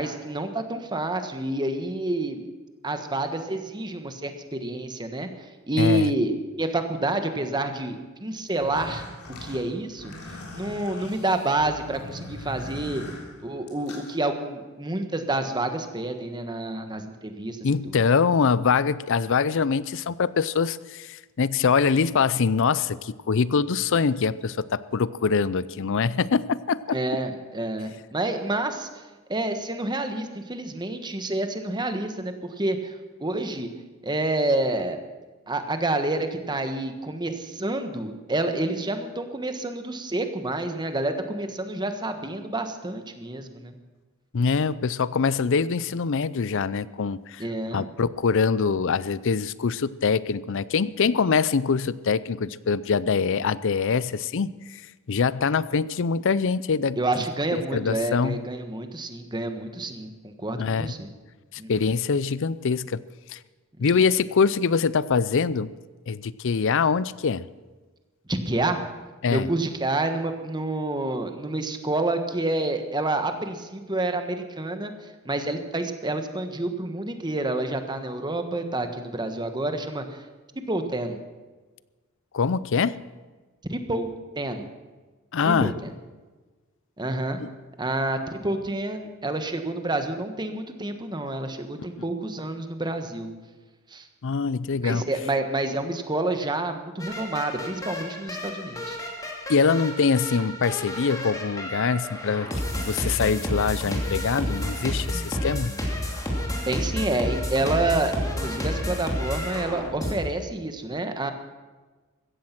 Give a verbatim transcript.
Mas não tá tão fácil. E aí as vagas exigem uma certa experiência, né? É, E, e a faculdade, apesar de pincelar o que é isso, não, não me dá base para conseguir fazer o, o, o que al- muitas das vagas pedem, né? na- nas entrevistas e tudo. então, a vaga, as vagas geralmente são para pessoas, né, que você olha ali e fala assim, nossa, que currículo do sonho que a pessoa está procurando aqui, não é? É, é. Mas, mas é sendo realista, infelizmente, isso aí é sendo realista, né? Porque hoje é, a, a galera que tá aí começando, ela- eles já não estão começando do seco mais, né? A galera tá começando já sabendo bastante mesmo, né? É, o pessoal começa desde o ensino médio já, né, com a- É, procurando, às vezes, curso técnico, né? Quem, quem começa em curso técnico, de, por exemplo, de A D E A D S, assim, já está na frente de muita gente aí da, eu acho que que ganha fez muito, é, ganha, graduação, ganha muito sim, ganha muito sim, concordo com né? você. Uhum. Experiência gigantesca. Viu? E esse curso que você está fazendo é de Q I A, onde que é? De Q A? Meu curso de É. Q A é numa, no- numa escola que é, ela a princípio era americana, mas ela, tá es- ela expandiu para o mundo inteiro. Ela já está na Europa, está aqui no Brasil agora, chama Triple Ten. Como que é? Triple Ten. Triple Ah, Ten. Aham. A Triple Ten, ela chegou no Brasil não tem muito tempo, não. Ela chegou tem poucos anos no Brasil. olha que Mas legal. é, mas, mas é uma escola já muito renomada, principalmente nos Estados Unidos. E ela não tem, assim, uma parceria com algum lugar, assim, para você sair de lá já empregado? Não existe esse esquema? Tem sim, é. Ela, inclusive essa plataforma, ela oferece isso, né? A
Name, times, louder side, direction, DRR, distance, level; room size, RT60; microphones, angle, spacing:
voice 1, 0.0-2.4 2.8-5.3 5.7-9.0 9.4-13.0 13.4-18.0 26.9-28.9 29.3-33.7 34.0-35.0 35.5-43.8 47.4-47.9 57.0-61.1 61.6-61.7 63.8-64.0 68.3-68.8 69.3-74.9 75.2-80.2 80.7-81.2 83.6-84.7 85.4-85.9 87.0-87.4 87.8-93.3 93.9-94.1 94.8-99.0 106.7-111.3, right 2 dB, 20° right, 7 dB, 1.3 m, -28 dB
voice 2, 5.8-6.1 17.6-27.0 44.3-47.4 47.7-54.5 55.1-57.0 57.5-58.5 60.6-60.9 61.7-63.0 63.3-63.4 63.8-65.7 66.1-67.4 69.2-69.5 82.3-83.0 85.3-85.7 87.4-87.5 92.0-92.1 94.2-95.0 99.5-102.5 102.7-105.7, left 5 dB, 60° left, 18 dB, 0.5 m, -24 dB
sound 1, 8.5-14.1, left 1 dB, 90° left, 3.5 m, -40 dB
sound 2, 97.0-110.1, left 1 dB, 15° left, 2.8 m, -31 dB
16.0 x 14.0 x 6.0 m, 1.3 s
head